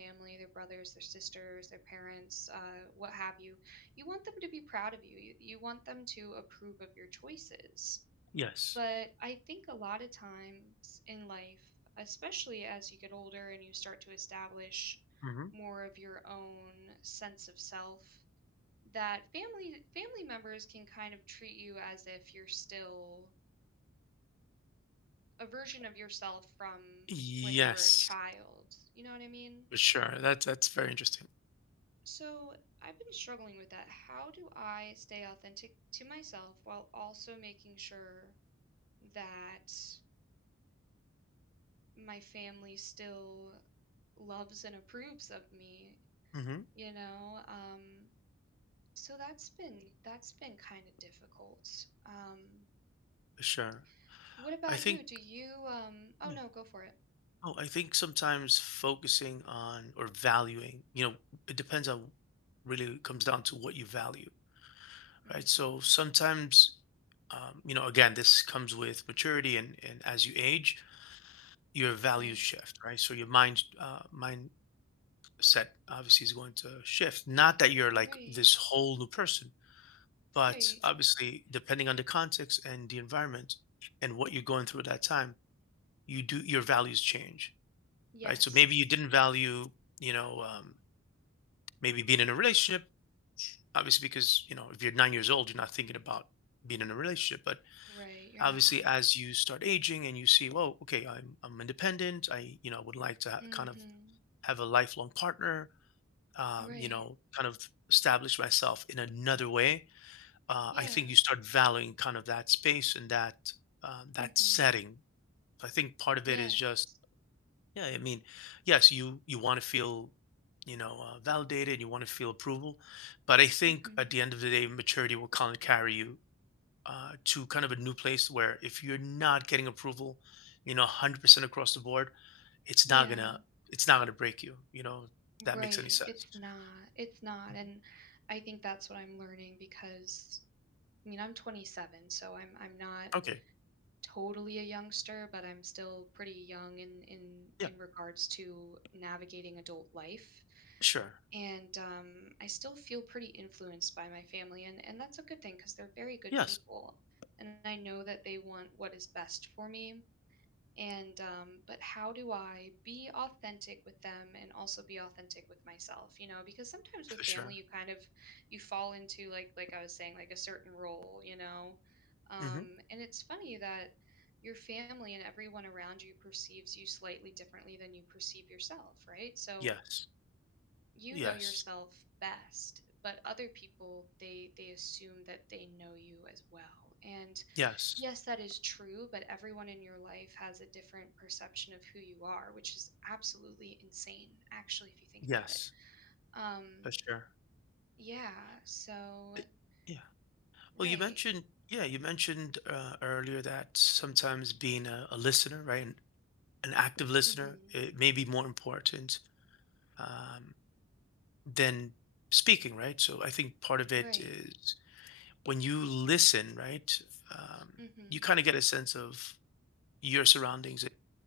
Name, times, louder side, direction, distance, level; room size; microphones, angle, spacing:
voice 1, 0.0-8.0 8.7-11.7 12.0-18.2 18.8-23.3 25.4-27.1 27.4-29.7 32.1-38.3 39.0-40.0 42.0-43.6 44.2-46.0 46.3-46.5 46.8-48.1 49.0-52.7 53.9-54.1 54.4-56.9 65.2-65.8 72.1-72.4 78.0-78.4 80.5-80.8 88.1-88.6 97.9-98.9 103.4-104.2 106.6-107.1 110.7-111.1 114.2-114.7 116.3-116.6 123.8-124.1 132.9-133.4 135.4-140.4 141.0-143.1 144.0-150.9 151.3-156.9 157.4-160.0 160.8-163.8 164.0-179.7 181.0-182.7 183.0-196.9 198.0-199.5 200.7-201.2 207.3-207.7 214.0-214.4 217.8-218.3, right 4 dB, 45° right, 1.2 m, -46 dB
voice 2, 8.3-8.8 15.2-15.5 27.1-28.1 29.7-31.3 46.3-46.6 53.4-53.8 54.2-54.4 54.7-55.0 57.4-61.2 61.5-62.1 62.7-64.3 64.8-66.7 67.3-71.5 71.7-74.5 75.4-79.5 80.4-83.5 84.0-85.3 86.1-87.5 88.2-89.7 90.0-90.7 91.8-92.8 93.4-96.2 96.6-98.0 98.4-103.7 104.4-105.7 106.3-113.6 113.8-115.0 115.6-116.8 117.8-120.1 120.7-126.2 126.9-132.1 132.7-133.4 133.8-135.1 135.5-136.1 143.1-143.4 147.6-147.7 150.8-151.1 156.3-156.6 167.2-167.5 172.4-172.7 179.6-180.0 181.1-181.6 187.6-188.0 195.3-195.7 197.1-197.2 199.9-200.0 200.8-201.4 201.7-205.9 206.6-209.2 210.0-210.5 211.5-211.9 212.3-217.7 218.1-219.3 220.0-220.9, left 10 dB, 80° left, 0.4 m, -31 dB
12.0 x 8.6 x 2.7 m
head